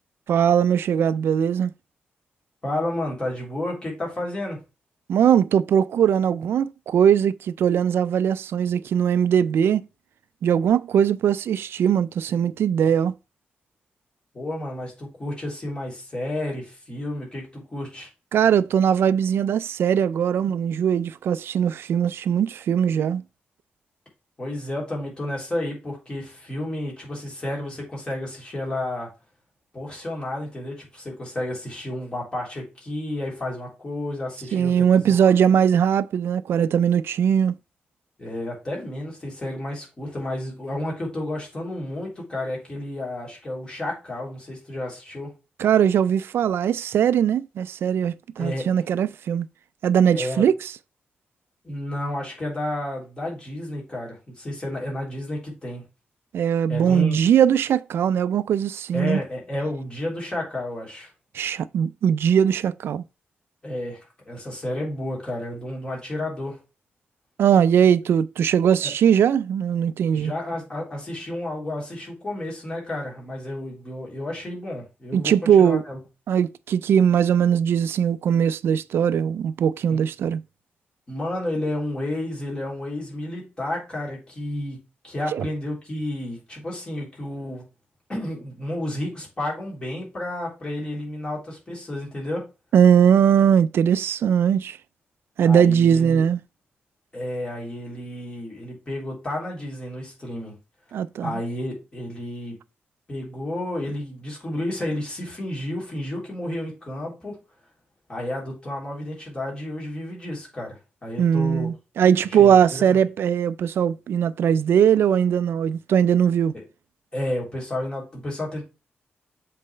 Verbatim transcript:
Fala, meu chegado, beleza? Fala, mano, tá de boa? O que que tá fazendo? Mano, tô procurando alguma coisa aqui, tô olhando as avaliações aqui no M D B de alguma coisa pra eu assistir, mano. Tô sem muita ideia, ó. Pô, mano, mas tu curte assim mais série, filme, o que que tu curte? Cara, eu tô na vibezinha da série agora, ó, mano. Enjoei de ficar assistindo filme, assisti muito filme já. Pois é, eu também tô nessa aí, porque filme, tipo assim, série, você consegue assistir ela porcionada, entendeu? Tipo, você consegue assistir uma parte aqui, aí faz uma coisa, assiste Sim, outro um episódio é episódio. mais rápido, né? Quarenta minutinhos. É, até menos, tem série mais curta, mas uma que eu tô gostando muito, cara, é aquele, ah, acho que é o Chacal, não sei se tu já assistiu. Cara, eu já ouvi falar. É série, né? É série, eu tava É, achando que era filme. É da é Netflix? Não, acho que é da, da Disney, cara. Não sei se é na, é na Disney que tem. É É de Bom um. Dia do Chacal, né? Alguma coisa assim, né? É, é, é o Dia do Chacal, eu acho. Cha- O Dia do Chacal. É, essa série é boa, cara. É de um, de um atirador. Ah, e aí, tu, tu chegou a É, assistir já? Eu não entendi. já a- a- assisti um, algo- assisti o começo, né, cara? Mas eu, eu, eu achei bom. E Eu vou continuar tipo, nela. o que que mais ou menos diz assim o começo da história, um pouquinho da história? Mano, ele é um ex, ele é um ex-militar, cara, que, que aprendeu que, tipo assim, que o, os ricos pagam bem pra, pra ele eliminar outras pessoas, entendeu? Ah, interessante. É da Aí Disney, ele, né? é, aí ele, ele pegou, tá na Disney, no streaming. Ah, tá. Aí ele pegou, ele descobriu isso, aí ele se fingiu, fingiu que morreu em campo, aí adotou uma nova identidade e hoje vive disso, cara. Aí eu Hum. tô, Aí, achei tipo, muito a série interessante. é, é o pessoal indo atrás dele ou ainda não? Tu ainda não viu? É, o pessoal, indo- o pessoal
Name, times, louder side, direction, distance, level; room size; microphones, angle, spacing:
voice 1, 0.3-1.7 5.1-9.8 10.4-13.1 18.3-23.2 34.5-37.5 45.6-49.5 49.8-50.7 56.3-59.2 61.3-63.0 67.4-70.3 75.1-75.8 76.3-80.4 85.3-85.5 92.7-94.8 95.4-96.4 100.9-101.4 111.2-116.5, right 8 dB, 80° right, 0.4 m, -20 dB
voice 2, 2.6-4.6 14.3-18.1 24.4-29.1 29.7-35.2 38.2-45.3 48.4-48.7 50.1-50.5 51.6-55.8 56.7-57.2 58.9-61.1 63.6-66.6 68.8-68.9 70.1-76.0 79.9-80.0 81.1-87.7 88.1-92.5 95.4-96.2 97.1-100.5 101.2-102.5 103.1-107.4 108.1-111.7 112.4-112.8 117.1-118.6, left 1 dB, 25° left, 3.7 m, -31 dB
7.5 x 4.2 x 3.3 m
wide cardioid pair, 145°, 4 cm